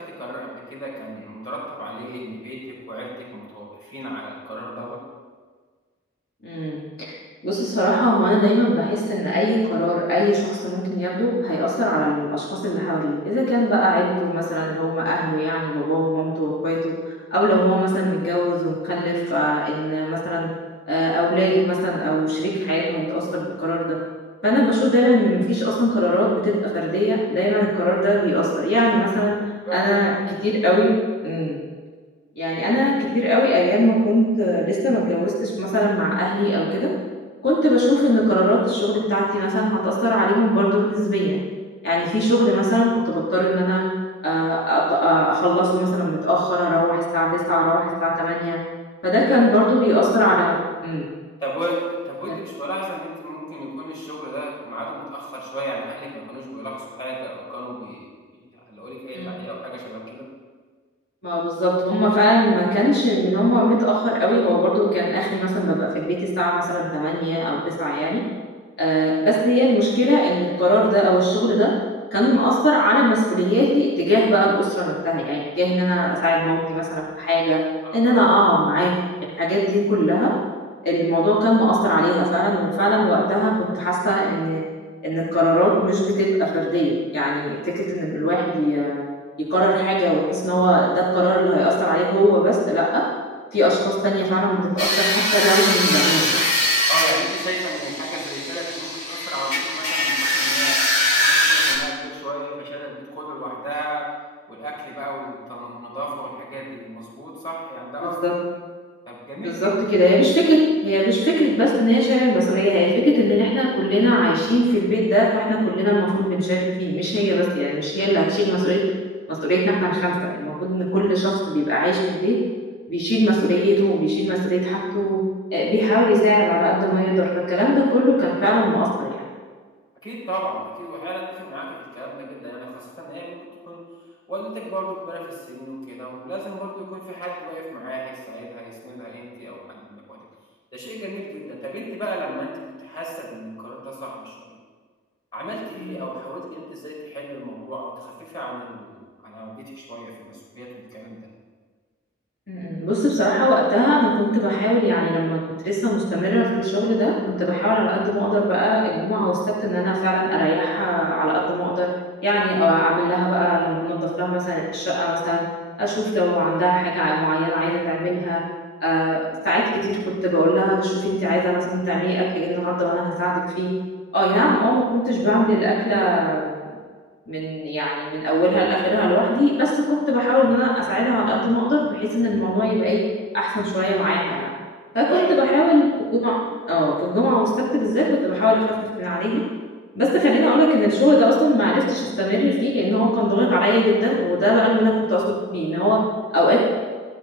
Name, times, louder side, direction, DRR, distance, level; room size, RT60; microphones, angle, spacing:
voice 1, 0.0-5.0 29.6-30.2 32.6-32.7 49.3-49.4 51.4-60.2 77.8-78.5 96.9-100.8 101.2-104.1 104.5-108.2 109.0-109.7 130.0-133.3 133.6-133.8 134.3-140.2 140.7-142.5 142.8-144.6 145.3-151.2 185.1-185.6, right 1 dB, 25° left, -5 dB, 4.8 m, -32 dB
voice 2, 6.4-6.8 7.0-7.2 7.4-20.5 20.9-24.0 24.4-29.4 29.7-30.1 30.4-30.9 31.2-31.6 32.4-36.9 37.4-41.4 41.8-43.8 44.2-48.6 49.0-51.1 59.1-59.3 61.2-68.2 68.8-71.7 72.1-77.6 77.9-78.9 79.4-80.3 80.8-84.6 85.0-89.0 89.5-93.0 93.5-96.4 108.0-108.3 109.4-118.8 119.3-122.4 122.9-125.2 125.5-129.2 145.8-145.9 152.5-161.9 162.2-165.4 165.8-168.4 168.8-173.7 174.1-176.7 177.3-183.0 183.3-184.5 184.9-185.9 186.2-186.3 186.7-189.4 189.9-196.0 196.3-196.6, equal, 55° left, -6 dB, 2.6 m, -20 dB
sound 1, 94.8-101.8, left 1 dB, 40° left, 2.6 m, -21 dB
15.0 x 13.0 x 3.9 m, 1.5 s
head